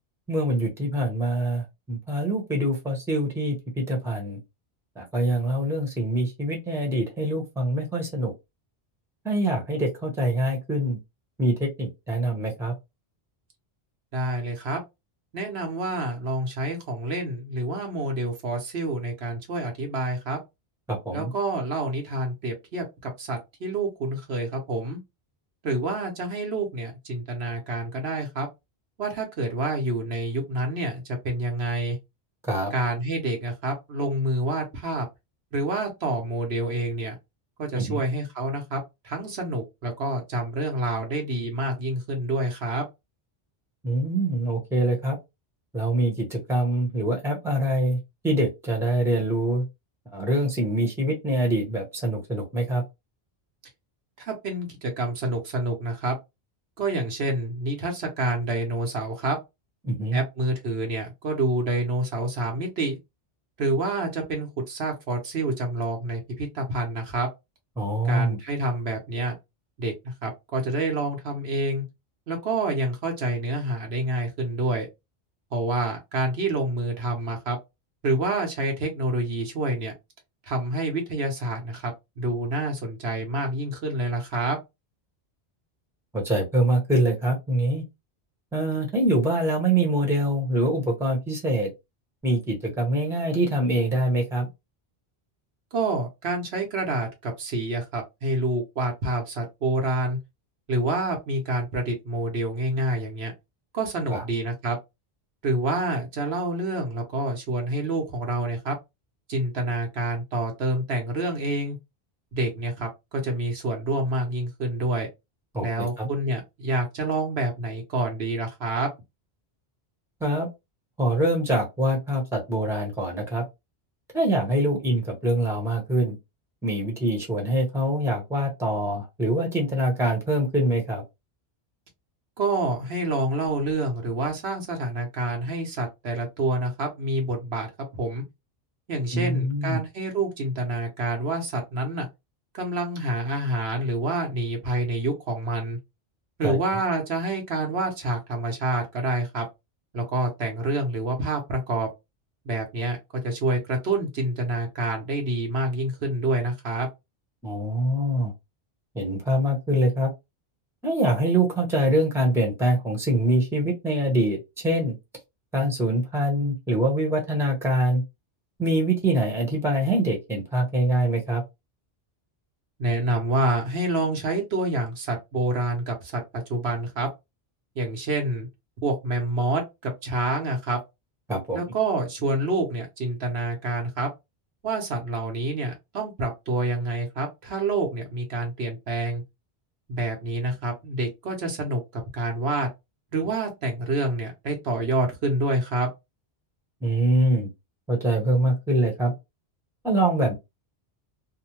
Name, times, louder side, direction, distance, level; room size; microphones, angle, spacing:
voice 1, 0.3-4.4 5.0-8.3 9.2-11.0 11.4-12.7 20.9-21.3 32.5-32.7 37.8-38.0 43.8-45.2 45.7-49.6 50.1-52.8 59.8-60.2 67.8-68.4 86.1-87.8 88.5-91.7 92.2-94.5 104.1-104.2 115.5-116.1 120.2-120.5 121.0-123.4 124.1-126.1 126.6-131.0 139.1-139.8 146.4-146.6 157.4-158.3 158.9-160.1 160.8-164.4 164.6-164.9 165.5-168.0 168.6-171.4 181.3-181.6 196.8-197.5 197.9-199.1 199.8-200.3, right 1 dB, 5° right, 0.8 m, -24 dB
voice 2, 14.1-14.8 15.3-20.4 21.1-25.0 25.6-28.5 29.0-32.0 32.7-35.1 35.5-37.2 37.6-42.8 54.2-56.2 56.8-59.4 60.1-63.0 63.6-67.3 68.0-69.3 69.8-71.9 72.3-74.9 75.5-77.6 78.0-79.9 80.5-84.6 95.7-100.2 100.7-103.3 103.7-104.8 105.4-108.8 109.3-111.8 112.3-115.1 115.6-118.9 132.4-138.2 138.9-142.1 142.5-145.8 146.4-149.5 149.9-151.9 152.5-153.0 153.2-156.9 172.8-177.1 177.8-178.5 178.8-180.8 181.5-184.1 184.6-189.2 189.9-191.8 192.1-192.7 193.1-195.9, right 2 dB, 75° right, 1.1 m, -27 dB
2.7 x 2.1 x 2.9 m
omnidirectional pair, 1.1 m